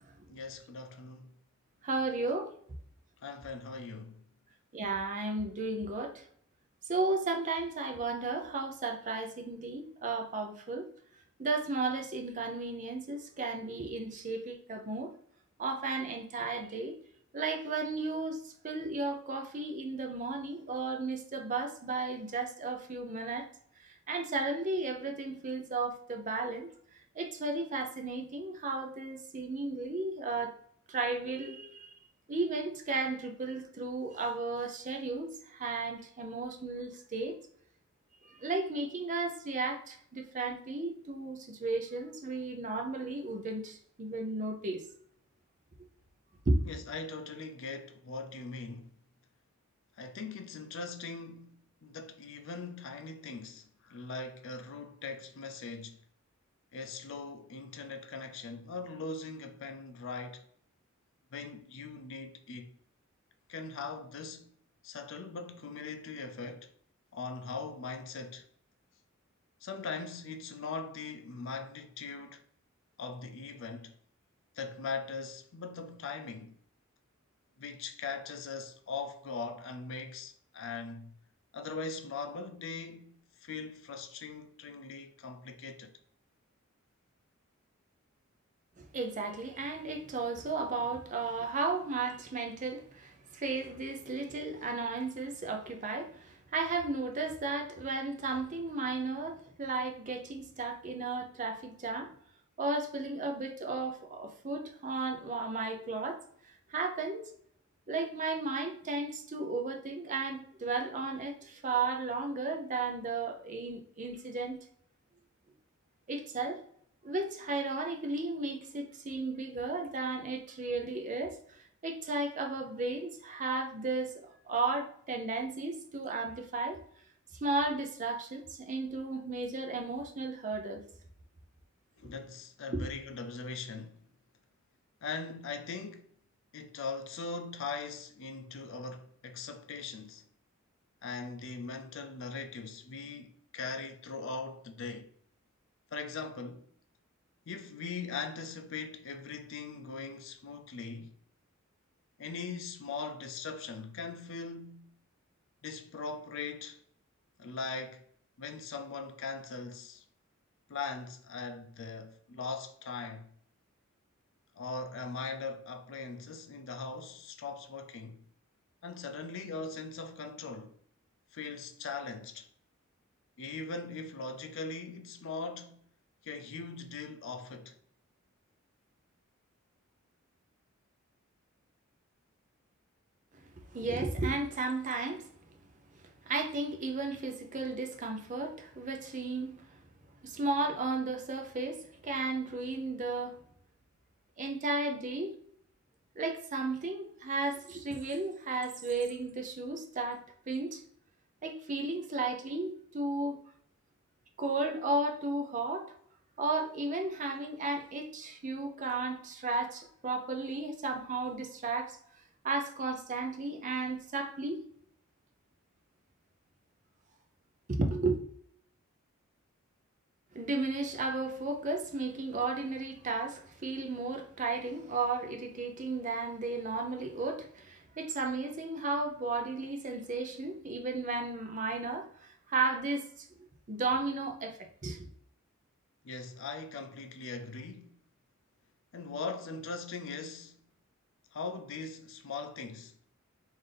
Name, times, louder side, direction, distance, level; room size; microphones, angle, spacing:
voice 1, 0.3-1.3 3.2-4.2 46.6-48.9 50.0-51.5 51.8-56.0 56.7-60.4 61.3-62.7 63.5-64.4 64.8-66.7 67.1-68.5 69.6-72.4 73.0-73.9 74.6-76.5 77.6-81.2 81.5-83.2 83.4-85.9 132.0-134.0 135.0-136.1 136.5-140.2 141.0-145.1 145.9-146.6 147.5-151.1 152.2-154.9 155.6-156.8 157.4-158.0 158.4-160.0 160.7-163.3 164.6-168.2 168.8-170.7 171.3-172.5 173.4-175.8 176.2-177.7 236.0-237.9 238.9-240.6 241.3-242.9, left 4 dB, 65° left, 0.5 m, -40 dB
voice 2, 1.8-2.5 4.7-6.2 6.9-10.9 11.4-15.1 15.6-17.0 17.3-23.5 23.8-26.7 27.2-30.5 30.9-31.9 32.3-37.4 38.2-44.8 46.5-46.6 88.8-102.1 102.6-106.2 106.7-107.3 107.9-114.6 116.1-116.6 117.0-121.4 121.8-126.8 127.4-130.8 132.7-132.9 183.7-185.2 186.0-189.8 190.2-193.4 194.4-195.3 196.2-200.8 201.4-203.4 204.4-205.9 206.4-212.0 212.4-214.6 217.7-218.2 220.3-233.3 233.7-235.1, right 3 dB, 40° right, 0.5 m, -34 dB
3.8 x 2.6 x 3.3 m
head